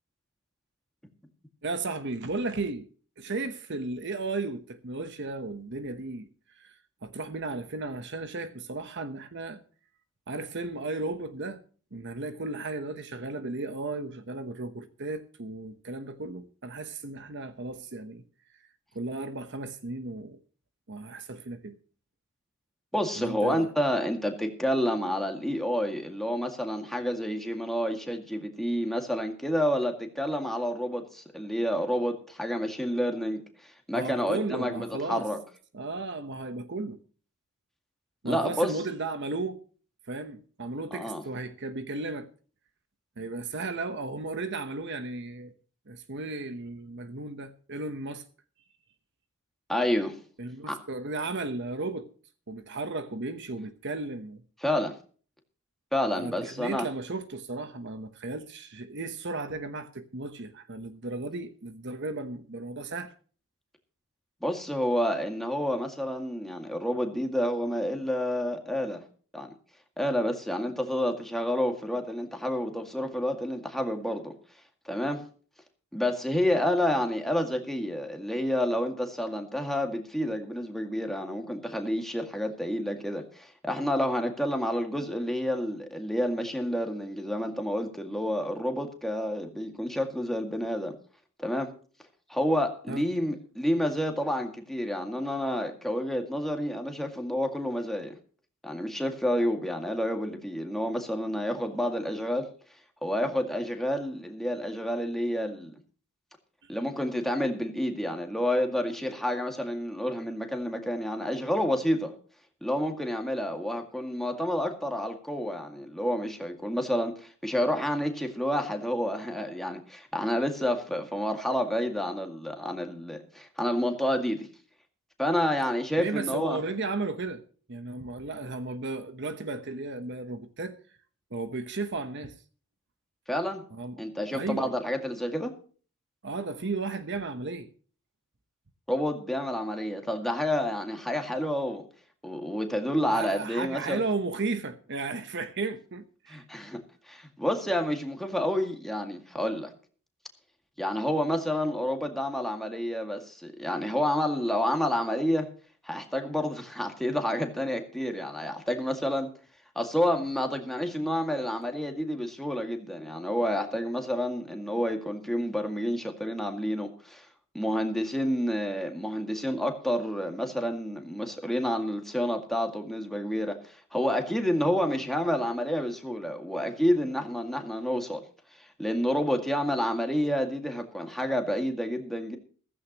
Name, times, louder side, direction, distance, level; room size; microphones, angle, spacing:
voice 1, 1.6-2.9 3.2-6.3 6.6-6.8 7.0-9.6 10.3-11.6 11.9-18.2 18.9-20.4 20.9-21.8 23.1-23.7 33.9-35.3 35.7-37.0 38.2-39.6 40.1-42.3 43.2-45.5 45.9-48.2 50.4-52.1 52.5-54.4 56.1-63.1 92.9-93.1 126.0-127.4 127.7-130.8 131.3-132.3 133.7-134.0 134.3-134.7 136.2-137.7 143.1-146.5, right 3 dB, 55° right, 1.0 m, -34 dB
voice 2, 22.9-33.4 33.9-35.4 38.3-38.7 40.9-41.2 49.7-50.2 50.7-50.8 54.6-55.0 55.9-56.9 64.4-69.0 69.3-69.5 70.0-74.3 74.9-75.2 75.9-91.0 91.4-91.7 92.3-98.1 98.6-102.5 103.0-105.7 106.7-112.1 112.6-124.5 125.2-126.6 133.3-133.6 134.0-135.5 138.9-141.8 142.2-144.0 146.3-146.8 147.1-149.7 150.8-155.5 155.8-159.3 159.8-167.3 167.5-178.2 178.8-182.4, equal, ahead, 2.0 m, -29 dB
15.0 x 15.0 x 3.0 m
head